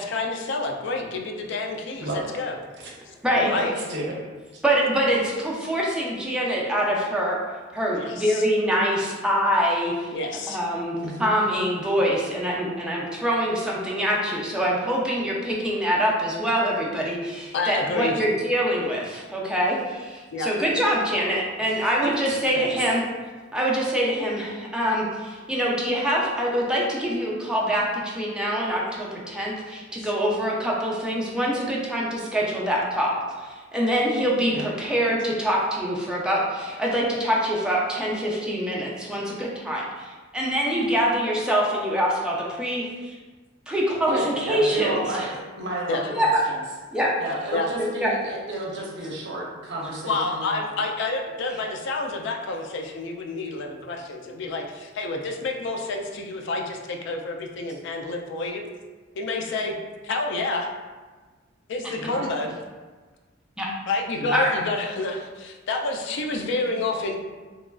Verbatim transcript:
trying to sell it. Great, give me the damn keys, let's go. Right. Right, dude. But but it's forcing Janet out of her her yes. very nice eye, yes. um, calming voice, and I'm and I'm throwing something at you. So I'm hoping you're picking that up as well, everybody. That what you're dealing with, okay? Yeah. So good job, Janet. And I would just say to him, I would just say to him, um, you know, do you have? I would like to give you a call back between now and October tenth to go over a couple things. When's a good time to schedule that call? And then he'll be prepared to talk to you for about, I'd like to talk to you for about ten, fifteen minutes, when's a good time. And then you gather yourself and you ask all the pre, pre-qualifications. My, my yeah. Yeah. Yeah. It'll, just, yeah. it'll just be a short conversation. Well, I, I, I, by the sounds of that conversation, you wouldn't need eleven questions. It'd be like, hey, would this make more sense to you if I just take over everything and handle it for you? He may say, hell yeah, here's the combo. Yeah. Right? You got it, you got it. That was, she was veering off in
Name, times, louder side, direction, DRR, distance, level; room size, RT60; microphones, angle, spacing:
voice 1, 0.0-2.6 3.5-3.8 7.9-8.4 10.1-10.6 17.5-18.2 20.3-20.5 45.9-46.1 47.5-47.7 50.0-58.6 59.2-59.7 60.0-60.7 61.7-62.5 63.9-67.2, left 3 dB, 65° left, 2 dB, 0.4 m, -29 dB
voice 2, 2.0-2.3 2.8-2.9 3.6-4.2 4.5-4.6 11.0-11.3 22.3-22.7 34.5-34.6 44.1-46.6 47.2-50.5 61.9-62.3 64.2-64.4, right 1 dB, 60° right, -3 dB, 0.6 m, -31 dB
voice 3, 4.6-7.4 7.7-10.1 10.5-23.0 23.5-43.2 43.7-45.3 46.1-46.4 46.9-47.2 47.8-48.1 63.6-63.7 64.3-64.5, equal, 5° right, -4 dB, 0.4 m, -25 dB
3.0 x 2.4 x 2.2 m, 1.3 s
head